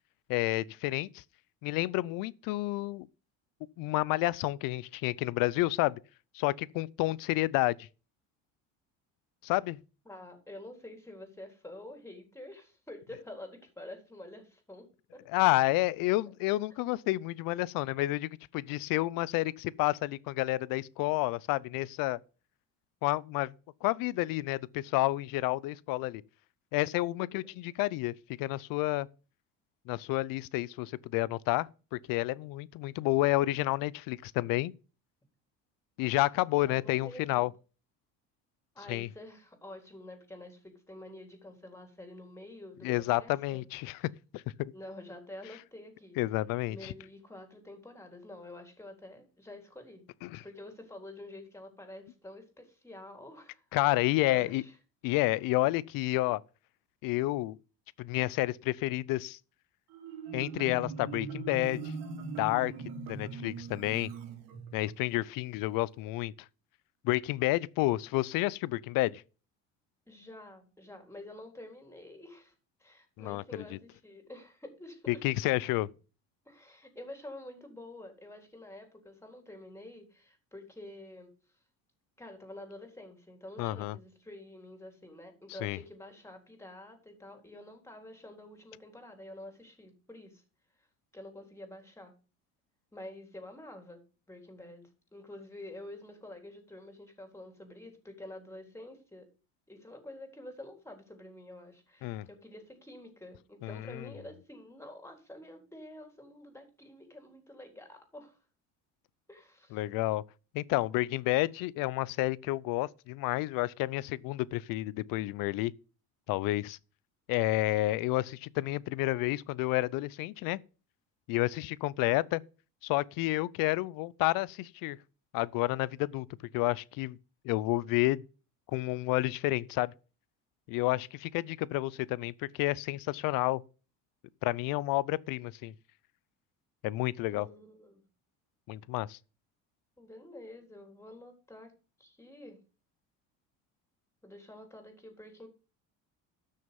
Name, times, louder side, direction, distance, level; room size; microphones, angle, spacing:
voice 1, 0.3-1.2 1.6-3.1 3.8-6.0 6.3-7.9 9.4-9.8 15.3-22.2 23.0-23.5 23.8-26.2 26.7-29.1 29.9-34.7 36.0-37.5 38.9-39.1 42.8-44.0 44.3-44.7 46.2-46.9 50.2-50.4 53.7-54.6 55.0-56.4 57.0-57.6 58.0-59.4 60.3-61.9 62.4-62.7 63.1-64.1 64.7-66.3 67.0-69.2 73.2-73.8 75.1-75.9 83.6-84.0 85.6-85.8 102.0-102.3 103.6-104.1 109.7-110.2 110.5-115.7 116.3-116.8 117.3-120.6 121.3-122.4 122.8-125.0 125.3-126.3 126.5-127.2 127.4-128.2 128.7-129.9 130.7-133.6 134.4-135.7 136.8-137.5 138.7-139.2, left 18 dB, 70° left, 0.6 m, -30 dB
voice 2, 10.1-15.2 27.3-27.6 36.6-37.5 38.7-44.1 44.7-46.2 46.7-50.0 50.4-53.6 53.9-54.8 70.1-72.5 72.8-75.2 76.5-81.3 82.2-90.4 90.8-90.9 91.1-92.1 92.9-94.0 94.3-99.3 99.7-108.4 109.3-109.8 137.3-138.0 140.0-141.7 142.0-142.6 144.2-145.5, left 1 dB, 10° left, 3.9 m, -48 dB
Marimba xylophone, 59.9-65.0, right 4 dB, 70° right, 3.4 m, -41 dB
12.5 x 6.5 x 5.3 m
cardioid pair, 105°, 35 cm